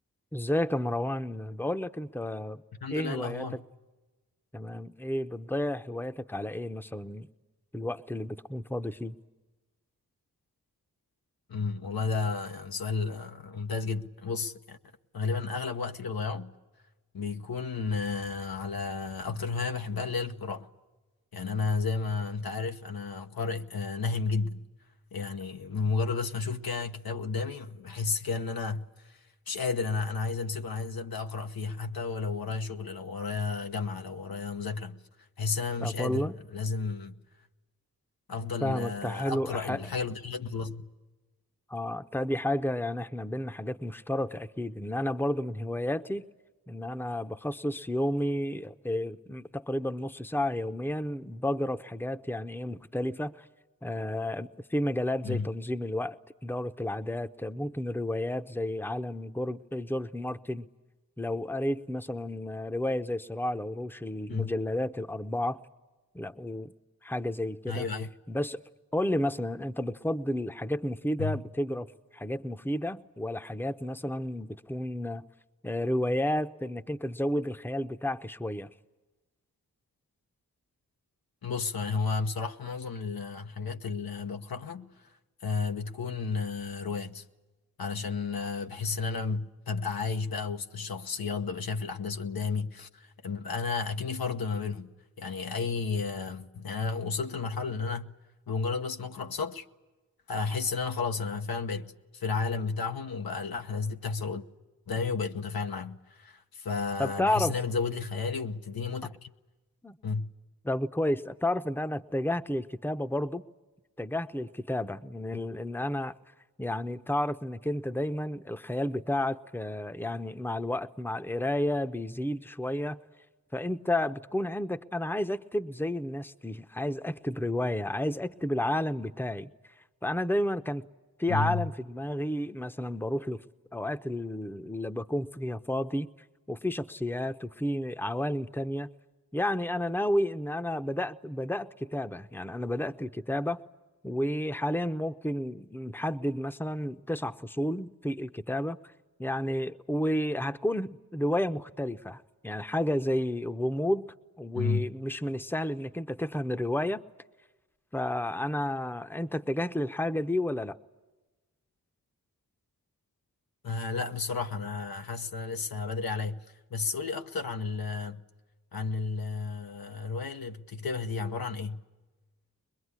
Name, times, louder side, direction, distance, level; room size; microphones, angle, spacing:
voice 1, 0.3-2.6 2.9-3.6 4.5-7.3 7.7-9.2 35.8-36.4 38.6-39.8 41.7-46.3 46.7-53.4 53.8-56.2 56.4-60.7 61.2-65.6 66.1-66.7 67.0-67.9 68.3-68.6 68.9-75.3 75.6-78.7 107.0-107.5 109.8-110.0 110.6-113.4 114.0-116.1 116.6-123.0 123.5-129.5 130.0-130.8 131.2-133.4 133.7-136.1 136.5-138.9 139.3-143.6 144.0-148.8 149.2-154.1 154.4-157.0 157.9-160.8, left 1 dB, 5° left, 0.9 m, -31 dB
voice 2, 2.8-3.6 11.5-14.8 15.1-16.5 17.1-20.7 21.3-24.6 25.1-29.2 29.5-35.0 35.4-37.2 38.3-40.9 55.2-55.5 64.3-64.5 67.7-68.1 71.2-71.4 81.4-84.9 85.4-87.2 87.8-94.9 95.2-98.1 98.5-99.6 100.3-104.4 104.9-109.3 110.0-110.3 131.3-131.7 154.5-154.9 163.6-166.4 166.7-168.2 168.7-171.8, left 4 dB, 75° left, 1.2 m, -32 dB
23.0 x 21.5 x 9.8 m
cardioid pair, 40°, 36 cm